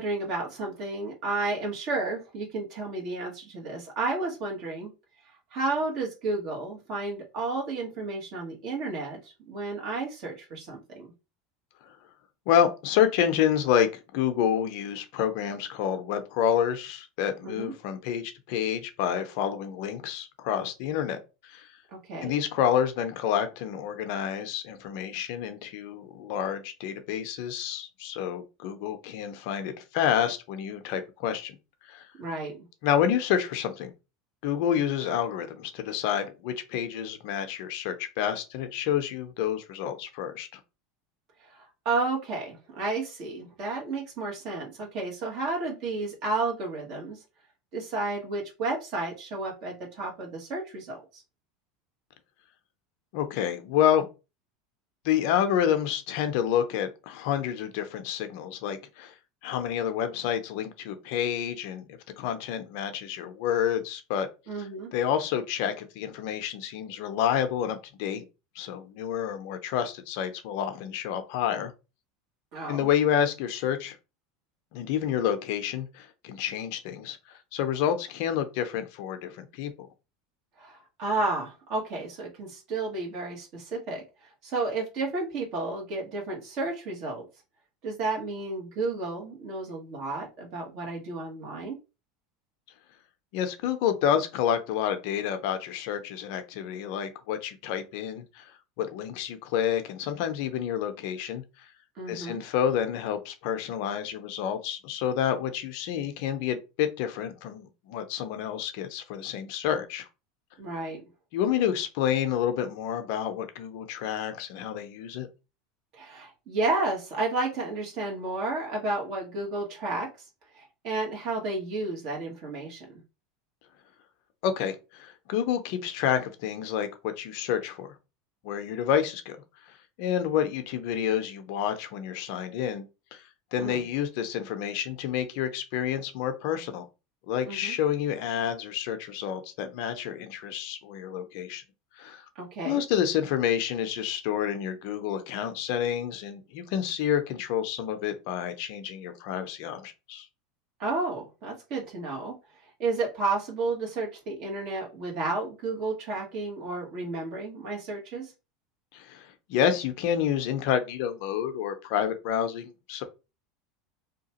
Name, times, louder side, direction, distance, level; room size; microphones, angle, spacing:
voice 1, 0.0-4.9 5.5-11.1 17.4-17.7 21.9-22.3 32.2-32.7 41.5-47.2 47.7-51.2 64.5-64.9 72.5-72.9 80.6-84.0 84.4-87.2 87.8-91.8 102.0-102.4 110.6-111.0 115.9-120.1 120.6-123.0 133.6-133.8 137.5-137.7 142.3-142.8 150.8-152.4 152.8-158.3, right 3 dB, 55° right, 1.3 m, -32 dB
voice 2, 12.5-21.2 21.4-21.7 22.2-31.6 31.9-32.1 32.8-33.9 34.4-40.6 53.1-54.1 55.0-59.1 59.4-61.8 62.2-64.3 64.6-68.2 68.6-71.7 72.7-74.0 74.7-77.2 77.5-79.9 93.3-98.5 98.8-101.4 102.1-110.1 111.3-115.3 124.4-127.9 128.4-129.4 130.0-132.8 133.1-133.2 133.5-136.9 137.3-141.6 142.0-142.2 142.6-150.3 158.9-163.0, left 9 dB, 65° left, 0.5 m, -29 dB
2.8 x 2.3 x 2.9 m
hypercardioid pair, 95°, 0 cm